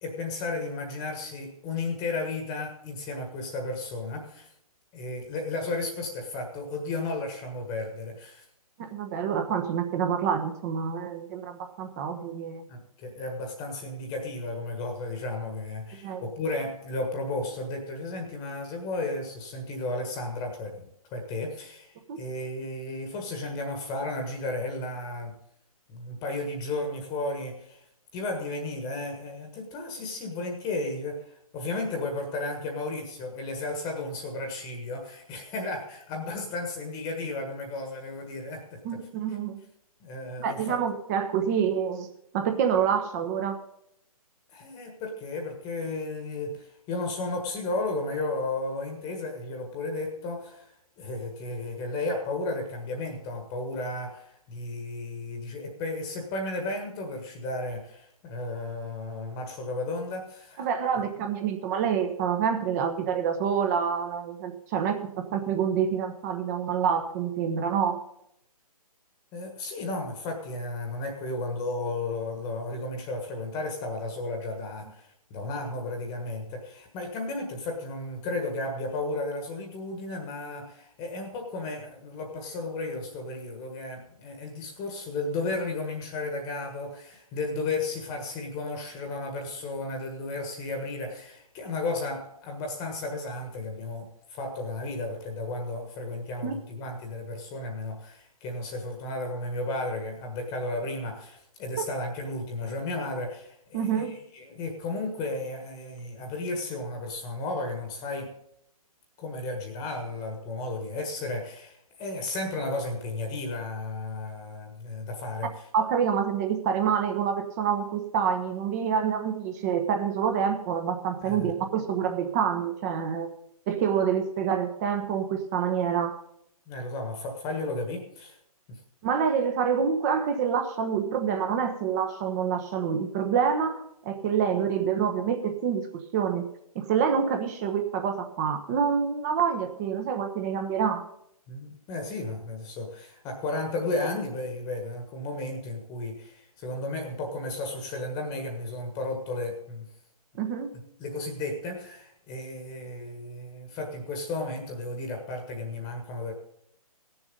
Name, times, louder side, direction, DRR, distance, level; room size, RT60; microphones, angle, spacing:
voice 1, 0.0-4.5 4.9-8.4 12.7-25.4 25.9-27.8 28.1-39.0 40.0-40.8 44.5-60.6 69.3-108.3 109.2-115.7 121.2-121.5 126.7-128.4 128.7-128.8 141.5-149.9 151.0-156.3, left 2 dB, 20° left, 4 dB, 1.4 m, -34 dB
voice 2, 8.8-12.6 16.0-16.2 22.1-22.2 38.8-39.6 40.4-42.1 42.3-43.6 60.6-68.0 96.4-96.5 101.8-101.9 103.7-104.1 115.7-123.3 123.7-126.2 129.0-136.4 136.7-141.0 150.3-150.8, right 7 dB, 25° right, 5 dB, 1.1 m, -27 dB
16.5 x 7.1 x 5.3 m, 0.75 s
hypercardioid pair, 150°, 20 cm